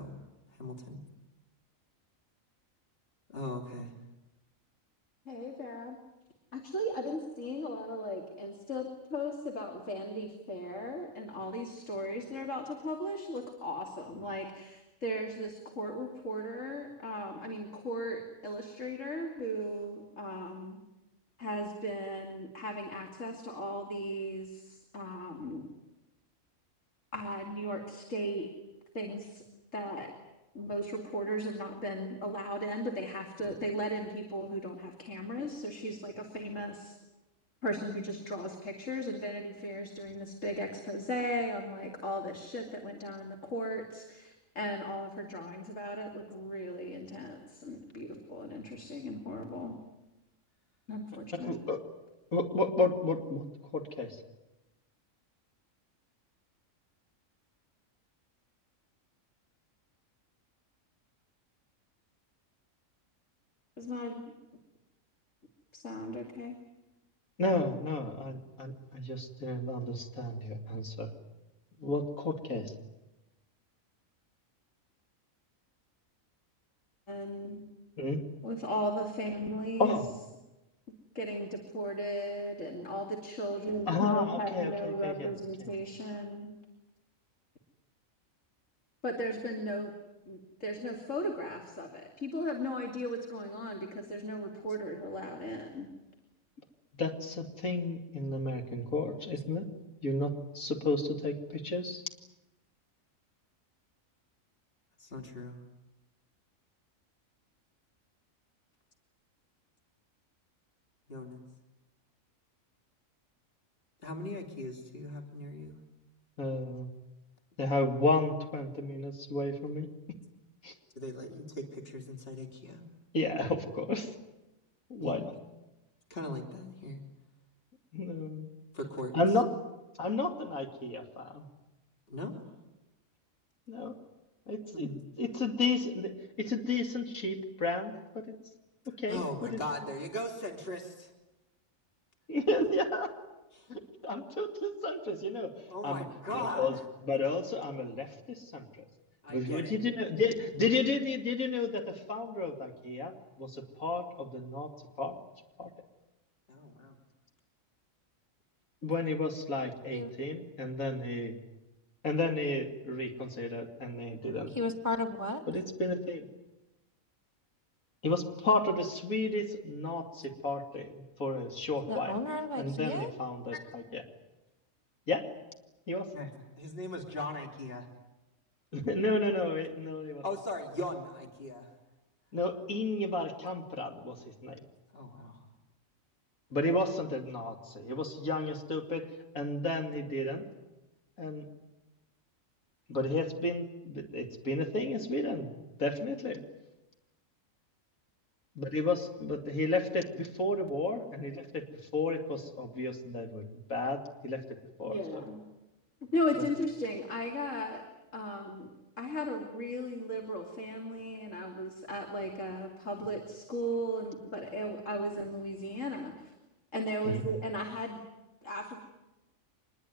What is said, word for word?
Hamilton. Oh, okay. Hey, Farah. Actually, I've been seeing a lot of like Insta posts about Vanity Fair, and all these stories they're about to publish look awesome. Like, there's this court reporter, um, I mean, court illustrator who um, has been having access to all these um, uh, New York State things that most reporters have not been allowed in, but they have to, they let in people who don't have cameras. So she's like a famous person who just draws pictures, and Vanity Fair is doing this big expose on like all this shit that went down in the courts, and all of her drawings about it look really intense and beautiful and interesting and horrible. Unfortunately. What, what, what, what, what court case? Is my sound okay? No, no, I, I, I just didn't understand your answer. What court case? And mm-hmm. with all the families oh. getting deported and all the children ah, okay, having okay, no okay, representation. Okay. But there's been no There's no photographs of it. People have no idea what's going on because there's no reporters allowed in. That's a thing in American courts, isn't it? You're not supposed to take pictures? That's not true. Jonas. How many IKEAs do you have near you? Uh, they have one twenty minutes away from me. Do they let you take pictures inside IKEA? Yeah, of course. Why not? Kind of like that here. No. For courts. I'm not. I'm not an IKEA fan. No. No. It's it, it's a decent. It's a decent cheap brand, but it's okay. Oh my God! There you go, centrist. Yeah. I'm totally centrist, you know. Oh my I'm, God! Also, but also, I'm a leftist centrist. Did you, know, did, did, you, did, you, did you know that the founder of IKEA was a part of the Nazi party? Oh, wow. When he was like eighteen, and then he and then he reconsidered and he didn't. He was part of what? But it's been a thing. He was part of the Swedish Nazi party for a short the while, and then he founded IKEA. Yeah, he was. His name was John IKEA. no, no, no, it, no. It was... Oh, sorry, John IKEA. No, Ingvar Kamprad was his name. Oh, wow. But he wasn't a Nazi. He was young and stupid, and then he didn't. And but he has been. It's been a thing in Sweden, definitely. But he was. But he left it before the war, and he left it before it was obvious that it was bad. He left it before. Yeah. So. No, it's interesting. I got. Um, I had a really liberal family, and I was at like a public school, and, but it, I was in Louisiana, and there was, and I had after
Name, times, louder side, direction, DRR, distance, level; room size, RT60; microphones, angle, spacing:
voice 1, 0.6-1.0 3.3-3.9 105.0-105.6 111.1-111.4 114.0-115.8 120.9-122.8 125.0-125.3 126.1-127.0 128.7-129.1 132.1-132.3 134.7-135.0 139.1-141.1 143.5-143.7 145.7-146.8 149.2-149.7 156.5-156.9 173.5-173.6 176.1-176.3 176.6-177.9 180.2-181.7 184.9-185.4 192.9-193.0, left 1 dB, 45° left, 2 dB, 3.4 m, -39 dB
voice 2, 5.3-6.0 6.5-20.8 21.4-25.7 27.1-28.5 28.9-29.4 29.7-30.1 30.5-37.0 37.6-49.8 50.9-51.5 63.8-64.3 65.7-66.6 77.1-77.6 78.4-80.0 81.1-86.5 89.0-89.9 90.3-95.9 204.8-205.4 206.1-207.8 208.1-208.7 209.0-216.3 216.7-218.0 218.4-218.8, equal, 65° left, 2 dB, 3.1 m, -36 dB
voice 3, 51.3-51.8 52.3-53.4 53.7-54.2 67.4-71.1 71.8-72.7 78.0-78.2 79.8-80.1 83.9-85.3 97.0-99.6 100.0-102.0 116.4-116.9 117.6-119.9 120.6-120.7 123.1-124.1 124.9-125.3 127.9-128.5 129.1-129.5 130.0-131.5 133.7-133.9 134.5-134.9 135.2-136.1 136.4-138.3 138.9-139.6 142.3-143.1 143.7-145.5 145.8-146.0 146.3-146.7 147.0-148.7 149.3-154.7 155.0-155.2 155.6-155.7 158.8-161.3 162.0-164.5 165.5-166.3 168.0-172.2 172.6-174.0 175.1-175.2 175.9-176.1 178.7-180.2 182.3-184.2 184.4-184.6 186.5-189.1 189.3-190.4 191.2-191.5 192.9-196.4 198.6-201.6 201.9-204.4 204.8-205.2 206.4-206.5 217.0-217.2, left 2 dB, 85° left, 4 dB, 3.0 m, -32 dB
voice 4, 164.5-165.4 171.9-173.1, left 2 dB, 10° left, 5 dB, 2.9 m, -34 dB
25.5 x 21.0 x 9.5 m, 1.0 s
omnidirectional pair, 1.4 m